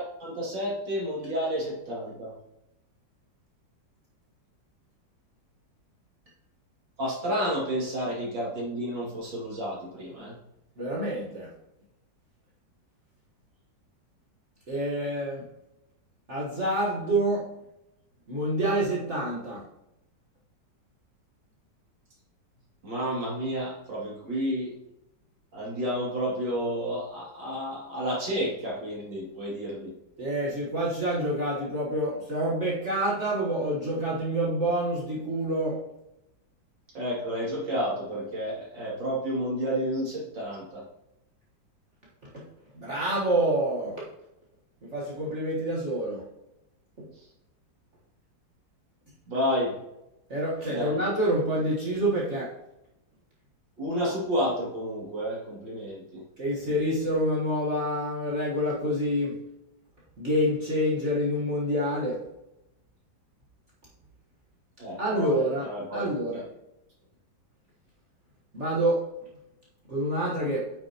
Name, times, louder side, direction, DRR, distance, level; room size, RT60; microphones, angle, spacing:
voice 1, 0.0-2.3 7.0-10.4 22.8-24.7 25.5-29.9 36.9-40.8 47.1-47.3 49.3-49.8 50.7-51.0 53.8-56.2 64.8-66.1, equal, 75° right, -5 dB, 3.3 m, -31 dB
voice 2, 10.8-11.5 14.7-15.5 16.3-17.4 18.3-19.6 30.2-35.8 42.3-42.4 42.7-44.1 44.8-46.2 47.0-47.1 50.3-52.5 56.4-59.4 60.2-62.2 65.0-65.7 65.9-66.4 68.5-69.1 69.9-70.7, right 1 dB, 40° right, -5 dB, 1.6 m, -27 dB
8.8 x 6.2 x 2.9 m, 0.88 s
omnidirectional pair, 2.0 m